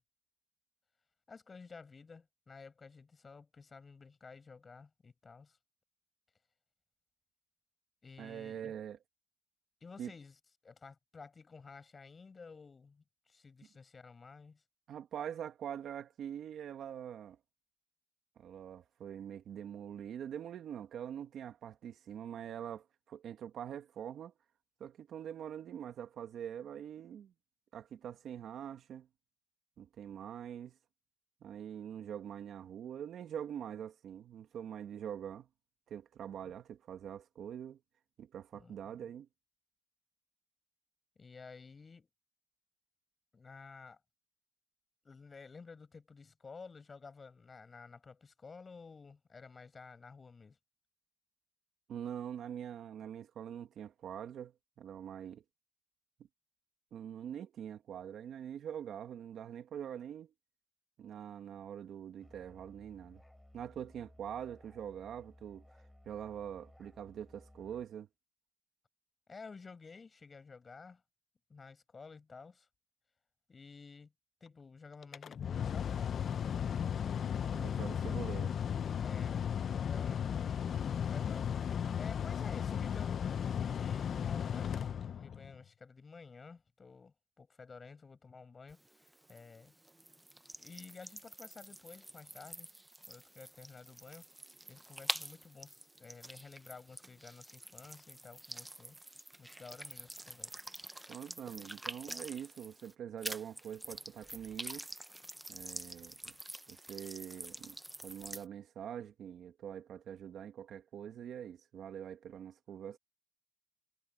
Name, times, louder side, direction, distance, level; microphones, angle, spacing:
voice 1, 1.3-5.6 8.0-8.7 9.8-10.4 10.6-14.6 36.4-36.5 38.5-38.7 41.2-42.1 43.3-44.0 45.0-50.6 69.3-71.0 71.5-72.7 73.5-74.1 74.4-75.9 78.9-79.5 79.8-80.3 80.7-89.7 90.6-92.7 93.1-94.3 94.7-99.0 99.4-100.5, left 4 dB, 35° left, 5.3 m, -53 dB
voice 2, 8.2-9.0 10.0-10.1 14.9-17.4 18.4-24.3 24.8-27.3 27.7-29.1 29.8-30.8 31.4-35.5 35.9-37.8 38.2-39.3 51.9-55.4 56.9-60.3 61.0-63.2 63.5-65.6 66.1-68.1 77.5-78.5 80.6-80.7 101.1-104.9 105.5-106.3 106.7-107.8 108.0-113.0, right 9 dB, 70° right, 2.0 m, -44 dB
Musical instrument, 62.2-67.9, left 1 dB, 5° left, 7.2 m, -60 dB
Mechanical fan, 75.0-85.6, left 8 dB, 55° left, 0.6 m, -35 dB
sound 1, 88.7-102.9 103.2-108.4, right 1 dB, 10° right, 0.7 m, -47 dB
cardioid pair, 90°, 0 cm